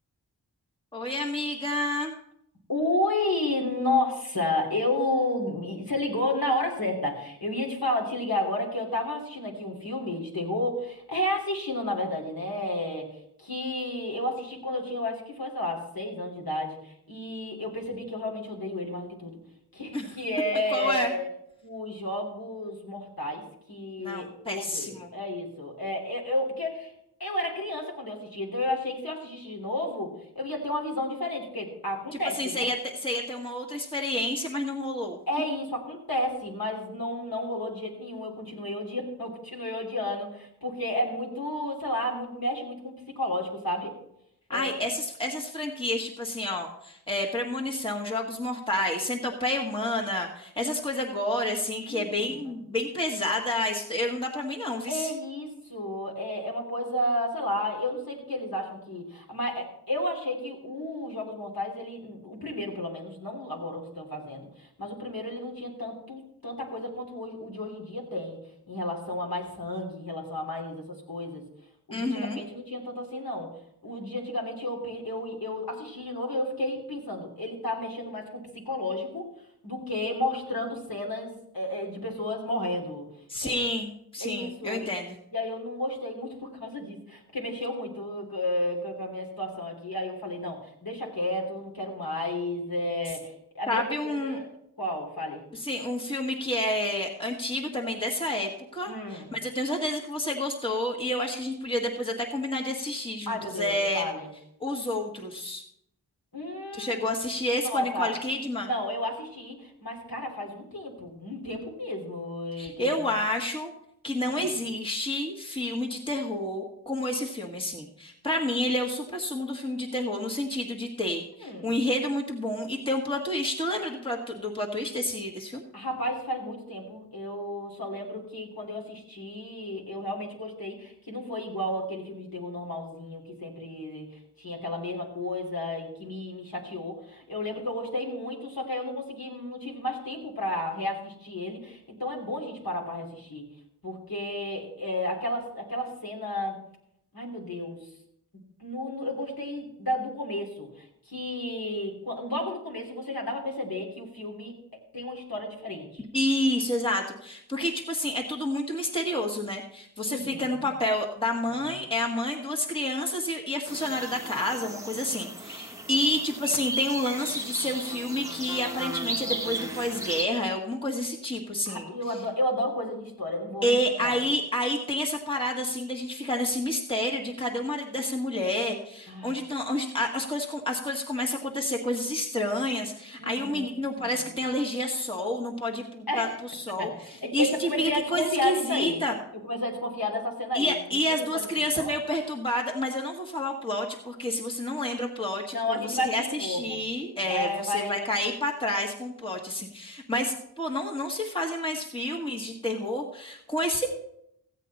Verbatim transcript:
Oi, amiga. Oi, nossa, eu você ligou na hora certa. Eu ia te falar, te ligar agora que eu tava assistindo aqui um filme de terror, reassistindo na verdade, né? Que eu assisti quando eu tinha, eu acho que foi, sei lá, seis anos de idade, e eu percebi que eu realmente odeio ele mais do que tudo. Que, que Qual é é? os Jogos Mortais, que Não, lembrei, péssimo. é isso. É, eu, eu- porque eu era criança quando eu assistia, então eu achei que se eu assistisse de novo eu ia ter uma visão diferente, porque Tipo assim, acontece, você né? ia ter, você ia ter uma outra experiência, mas não rolou. É isso, acontece, mas não, não rolou de jeito nenhum. Eu continuei odiando, eu continuei odiando, porque é muito, sei lá, muito- mexe muito com o psicológico, sabe? Ai, É, essas, essas franquias, tipo assim, ó, é, Premonição, Jogos Mortais, Centopeia Humana, essas coisas agora, assim, que é bem, uhum. bem pesada, isso eu não dá pra mim não, viu? É isso, é, é uma coisa, sei lá, eu não sei porque eles acham que. Mas é, eu achei que o Jogos Mortais, ele. O primeiro, pelo menos, não agora o que estão fazendo, mas o primeiro ele não tinha tanto, tanta coisa quanto hoje, o de hoje em dia tem, em relação a mais sangue, em relação a mais essas coisas. O de antigamente Uhum. não tinha tanto assim, não. O de antigamente eu, pe- eu, eu assisti de novo e eu fiquei pensando, ele tá mexendo mais com o psicológico do que mostrando cenas é, é, de pessoas morrendo. Sim, É sim, eu isso, e, entendo. e aí eu não gostei muito por causa disso, porque mexeu muito eh, com com a minha situação aqui. Aí eu falei, não, deixa quieto, não quero mais. eh, a minha Sabe um, preferida, qual? Fale. sim, um filme que é antigo também dessa época, mas eu Hum. tenho certeza que você gostou e eu acho que a gente podia depois até combinar de assistir Ai, meu juntos. Deus, É fale. Os Outros. Tu chegou a Hum, assistir esse com a Nicole nossa. Kidman? Não, eu assisti, mas, cara, faz um tempo, um tempo mesmo eh, que Eu eu... acho que não existe filme de terror como esse filme, assim. Pra mim, ele é o suprassumo do filme de terror, no sentido de ter um Hum. enredo muito bom e ter um plot twist. Tu lembra do plot, do plot twist desse, desse filme? Rapaz, faz muito tempo. Eu só lembro que quando eu assisti, eu realmente gostei. Que não foi igual aquele filme de terror normalzinho, que sempre tinha aquela mesma coisa e que me, me chateou. Eu lembro que eu gostei muito, só que aí eu não consegui, não tive mais tempo pra reassistir ele. Então é bom a gente parar pra reassistir. Porque é, aquela, aquela cena. Ai, meu Deus. No- no- eu gostei da- do começo, que qua- logo no começo você já dá pra perceber que o filme tem uma história diferente. Isso, exato. Porque, tipo assim, é tudo muito misterioso, né? Você fica no Uhum. papel da mãe, é a mãe, duas crianças e, e a funcionária da casa, uma coisa assim. E, tipo assim, tem um lance de ser um filme que aparentemente é depois do pós-guerra, é alguma coisa desse tipo, Ah, assim. eu adoro, eu adoro coisa de história, não vou mentir, E não. aí, aí tem essa parada assim da gente ficar nesse mistério de cadê o marido dessa mulher, onde, Ai. tão, onde a- as coisas, com- as coisas começam a acontecer, coisas estranhas. Aí o Uhum. menino parece que tem alergia a sol, não pode ir pro, pra, pro sol. E a Eita, eu gente fica, comecei a que coisa desconfiar disso aí. esquisita. Eu comecei a desconfiar dessa cena E, aí. a- e as Comecei a duas fazer, crianças meio ó. perturbadas, mas eu não vou falar o plot, porque se você não lembra o plot, Não, a quando gente você vai pro sufoco. reassistir, é, Vai, você vai vai. cair pra trás com o plot, assim. Mas, pô, não, não se fazem mais filmes de terror com esse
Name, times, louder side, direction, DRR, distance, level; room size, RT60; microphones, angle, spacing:
voice 1, 0.9-2.1 19.9-20.1 20.7-21.1 24.0-25.1 32.4-35.2 44.5-55.1 71.9-72.4 83.3-85.2 93.7-94.4 95.5-104.1 104.6-105.6 106.7-108.7 112.6-113.7 114.0-125.6 156.1-172.2 173.6-189.2 190.5-204.0, left 1 dB, 15° left, 0 dB, 1.7 m, -29 dB
voice 2, 2.7-13.1 13.4-19.4 19.7-21.3 21.6-23.4 23.7-26.9 27.2-30.1 30.3-32.7 35.3-43.9 44.5-44.9 51.9-52.2 54.9-68.4 68.7-71.4 71.9-73.5 73.8-79.3 79.6-83.0 83.4-83.7 84.2-84.9 85.3-94.4 94.8-95.4 98.9-99.3 103.3-104.3 106.3-107.0 107.5-108.1 108.6-113.0 114.2-114.5 121.4-121.7 125.7-134.1 134.4-143.4 143.8-146.5 147.1-147.8 148.6-150.7 151.1-154.5 154.9-156.0 160.0-160.7 171.7-174.2 179.1-179.4 183.2-183.7 184.0-184.1 186.1-186.4 186.8-189.0 189.4-191.4 191.7-191.9 195.5-196.6 197.3-197.9, left 1 dB, 60° left, -1 dB, 3.2 m, -32 dB
sound 1, 163.7-170.2, right 1 dB, 10° right, 1.0 m, -35 dB
15.5 x 8.2 x 4.2 m, 0.75 s
cardioid pair, 40°, 40 cm